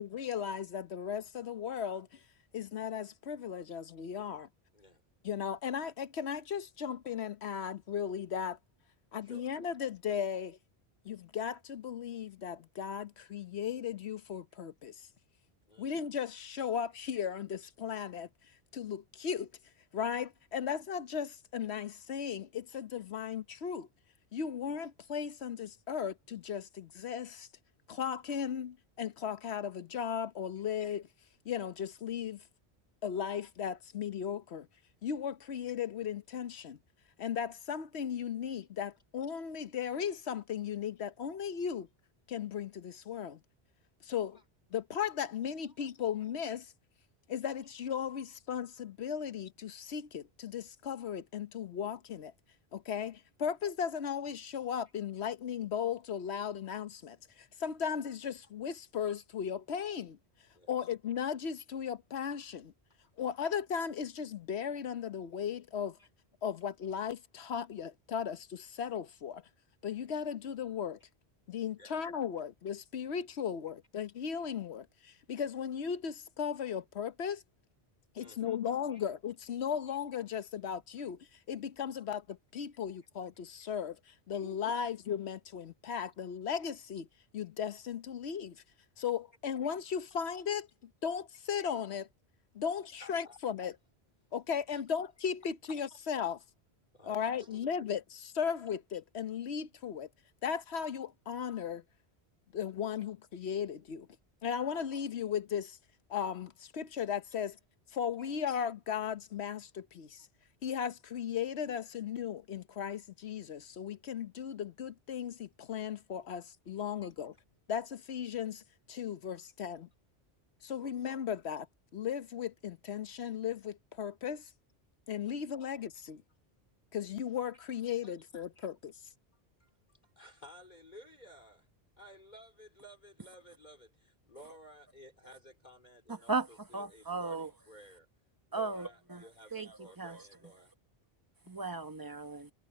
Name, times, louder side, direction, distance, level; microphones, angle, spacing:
voice 1, 0.0-2.2 2.5-4.5 5.2-8.6 9.1-10.6 11.0-15.1 15.8-18.3 18.7-19.5 19.9-23.9 24.3-27.5 27.9-31.1 31.4-32.4 33.0-34.7 35.0-36.8 37.2-41.9 42.3-43.4 44.0-44.4 44.7-46.7 47.3-52.3 52.7-60.2 60.7-62.7 63.2-66.0 66.4-69.4 69.8-71.0 71.5-77.4 78.1-87.1 87.3-88.6 89.0-90.7 91.0-92.1 92.5-93.7 94.3-96.4 97.0-100.1 100.4-101.8 102.5-104.1 104.4-105.8 106.1-107.6 107.9-110.3 110.6-117.3 117.7-118.6 118.9-119.9 120.6-121.7 121.9-124.5 125.1-126.2 126.9-128.9, left 8 dB, 80° left, 1.2 m, -36 dB
voice 2, 78.2-78.6 78.9-79.0 79.9-80.0 84.4-84.9 93.0-93.4 94.7-94.8 95.9-96.0 96.9-97.7 108.2-108.3 117.0-117.1 120.8-120.9 128.0-128.2 128.6-128.7 129.6-131.7 132.0-138.1 138.5-140.7, equal, 45° left, 3.9 m, -55 dB
voice 3, 136.1-137.5 138.5-139.2 139.5-140.3 141.5-142.5, right 3 dB, 20° right, 1.1 m, -37 dB
omnidirectional pair, 1.1 m